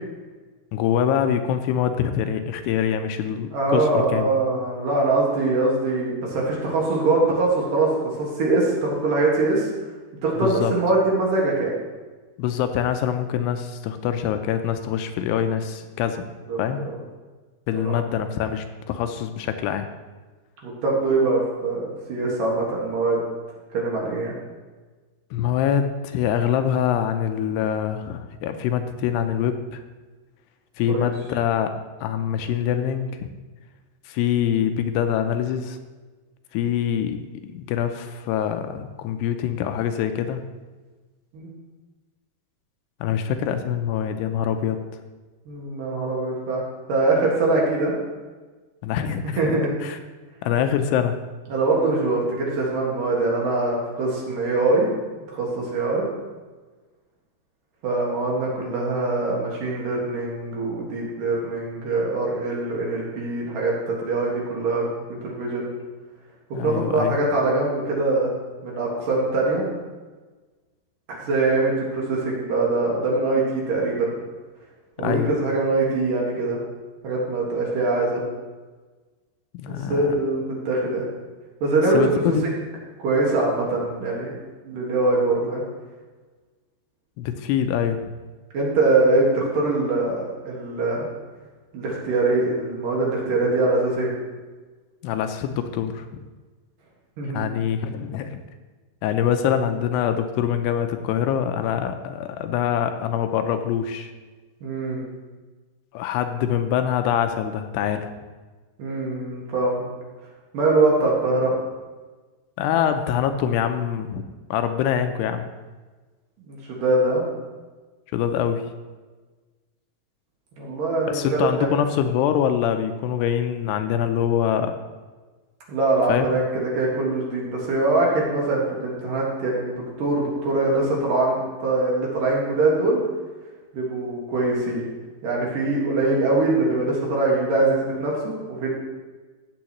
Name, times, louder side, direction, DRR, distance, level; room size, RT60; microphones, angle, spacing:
voice 1, 0.7-4.3 10.4-10.7 12.4-16.3 16.6-16.8 17.7-19.9 25.3-29.8 30.8-31.7 32.0-33.3 34.1-35.8 36.5-40.4 43.0-44.8 48.8-49.5 49.8-50.0 50.4-51.2 66.5-67.1 75.0-75.3 79.5-80.1 81.9-82.5 87.2-88.1 95.0-96.1 97.3-98.4 99.0-104.1 105.9-108.1 112.6-114.2 114.5-115.5 118.1-118.7 121.1-124.8 126.1-126.3, left 9 dB, 85° left, 8 dB, 2.6 m, -24 dB
voice 2, 3.5-9.7 10.2-11.7 16.5-17.0 17.7-17.9 20.6-23.2 23.7-24.4 30.9-31.1 41.3-41.5 45.5-46.6 46.9-47.9 49.4-49.7 51.5-54.9 55.3-56.1 57.8-65.7 66.5-68.3 68.6-69.7 71.1-74.1 75.0-76.6 77.0-78.2 79.7-81.0 81.6-82.0 83.0-84.3 84.6-85.6 88.5-91.1 91.7-94.1 97.2-97.5 104.6-105.0 108.8-109.8 110.5-111.5 116.5-117.2 120.6-121.7 125.7-133.0 133.7-134.8 135.2-138.7, right 2 dB, 60° right, -3 dB, 3.0 m, -23 dB
14.5 x 7.9 x 3.0 m, 1.3 s
omnidirectional pair, 4.9 m